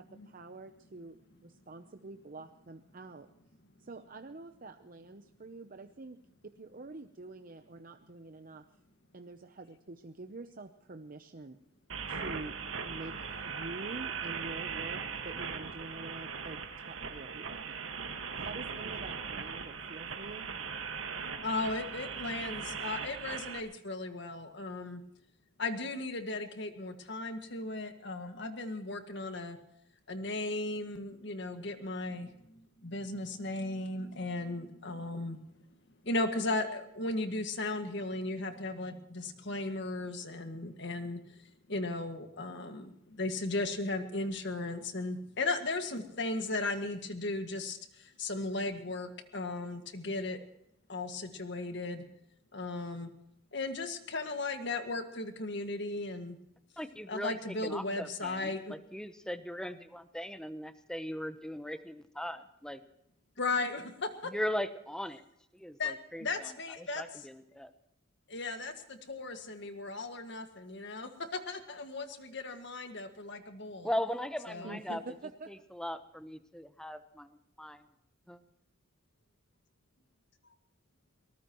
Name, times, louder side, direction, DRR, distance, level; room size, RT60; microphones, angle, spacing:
voice 1, 0.0-3.3 3.8-6.2 6.4-8.6 9.1-11.6 12.1-12.6 12.8-13.1 13.4-20.5 74.6-75.5, right 2 dB, 45° right, 7 dB, 0.7 m, -47 dB
sound 1, 11.9-23.6, right 6 dB, 85° right, 1.7 m, -39 dB
voice 2, 21.4-25.0 25.6-29.6 30.1-35.4 36.0-41.4 41.7-50.4 50.9-52.1 52.5-53.1 53.5-56.4 57.1-58.7 63.4-64.3 65.8-67.0 68.3-73.9 74.5-75.0, left 2 dB, 65° left, 7 dB, 1.9 m, -36 dB
voice 3, 56.8-62.8 64.2-65.2 65.5-66.5 66.8-67.7 73.8-75.0 75.5-77.8 78.3-78.4, equal, 5° left, 10 dB, 0.9 m, -39 dB
22.5 x 19.0 x 3.1 m, 0.77 s
head